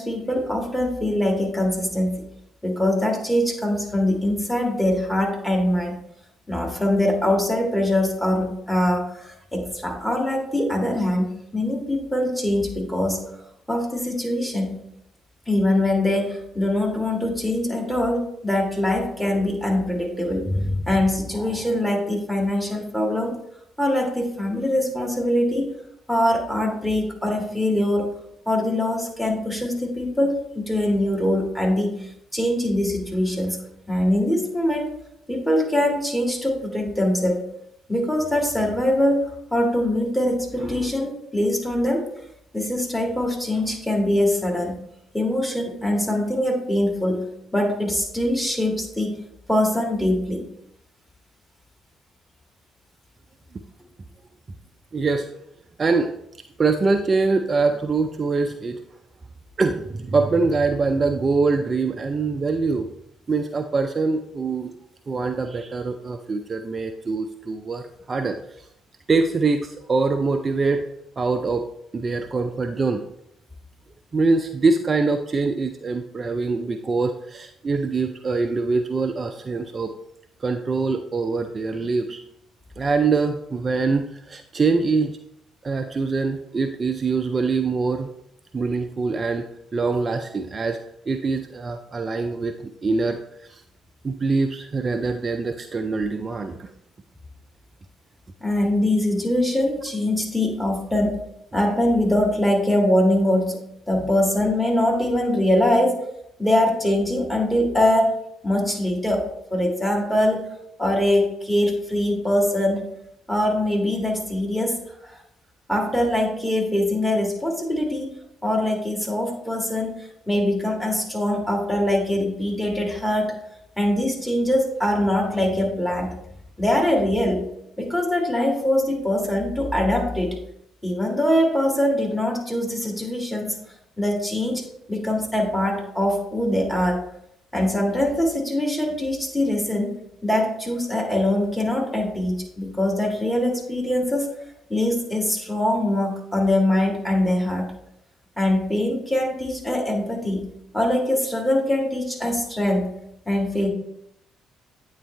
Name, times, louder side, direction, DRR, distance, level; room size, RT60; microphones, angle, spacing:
voice 1, 0.0-2.1 2.6-6.0 6.5-13.2 13.7-14.8 15.5-23.3 23.8-25.6 26.1-28.1 28.4-32.0 32.3-33.6 33.9-34.9 35.3-37.4 37.9-39.2 39.5-42.1 42.5-44.8 45.1-47.3 47.5-49.2 49.5-50.5 98.4-101.2 101.5-103.6 103.9-106.0 106.4-108.1 108.4-110.5 110.8-112.8 113.3-115.1 115.7-118.1 118.4-119.9 120.3-123.3 123.8-126.1 126.6-127.4 127.8-130.4 130.8-133.6 134.0-137.0 137.5-139.9 140.2-144.3 144.7-147.7 148.4-150.5 150.7-152.9 153.2-153.7, left 1 dB, 5° left, 0 dB, 1.8 m, -23 dB
voice 2, 54.9-55.3 55.8-56.1 56.6-58.8 59.6-62.9 63.3-64.7 65.1-68.7 69.1-70.9 71.2-71.6 71.9-73.0 74.1-79.9 80.4-82.2 82.8-85.2 85.6-88.1 88.5-90.8 91.1-93.6 94.0-96.7, right 4 dB, 35° right, 7 dB, 0.4 m, -24 dB
8.8 x 4.0 x 3.2 m, 0.78 s
figure-of-eight pair, 45°, 0 cm